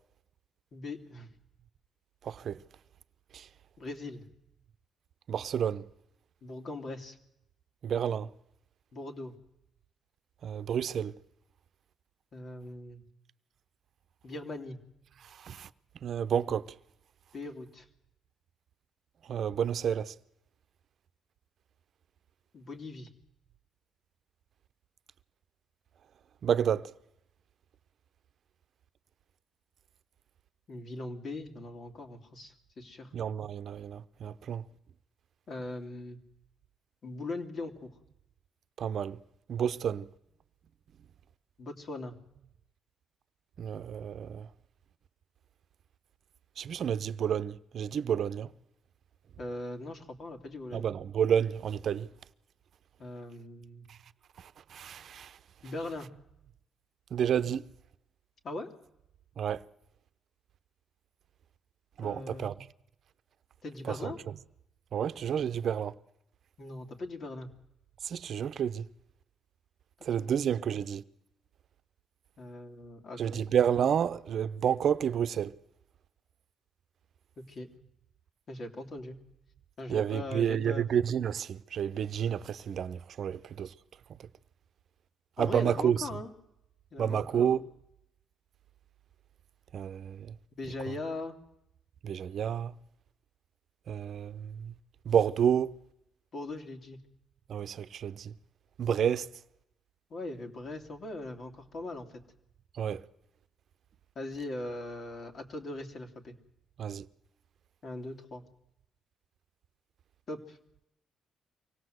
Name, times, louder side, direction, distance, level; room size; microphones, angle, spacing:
voice 1, 0.7-1.3 3.8-4.3 6.4-7.2 8.9-9.3 12.3-13.1 14.2-14.8 17.3-17.9 22.5-23.1 30.7-33.1 35.5-36.2 37.0-37.9 41.6-42.2 49.4-50.9 53.0-53.9 55.6-56.1 58.4-58.7 62.0-62.5 63.6-64.2 66.6-67.5 70.2-70.4 72.4-73.4 77.4-77.7 78.5-79.2 79.8-80.9 85.4-86.3 86.9-87.5 90.6-91.4 96.3-97.0 100.1-102.2 104.1-106.4 107.8-108.4 110.3-110.6, left 2 dB, 50° left, 3.0 m, -40 dB
voice 2, 2.2-2.6 3.3-3.5 5.3-5.9 7.8-8.3 10.4-11.1 15.2-15.7 16.0-16.7 19.3-20.1 26.4-26.9 33.1-34.6 38.8-39.2 39.5-40.1 43.6-44.5 46.6-48.5 50.7-52.1 53.9-54.0 54.4-55.4 57.1-57.7 59.4-59.6 62.0-62.5 63.9-64.1 64.9-65.9 68.0-68.9 70.0-71.0 73.2-75.5 79.9-83.7 85.4-86.1 87.0-87.6 89.7-90.4 92.0-92.7 93.9-94.7 95.0-95.8 97.5-98.3 98.8-99.3 102.7-103.0 106.8-107.1, right 8 dB, 60° right, 0.8 m, -30 dB
24.5 x 17.5 x 8.0 m
cardioid pair, 90°, 0 cm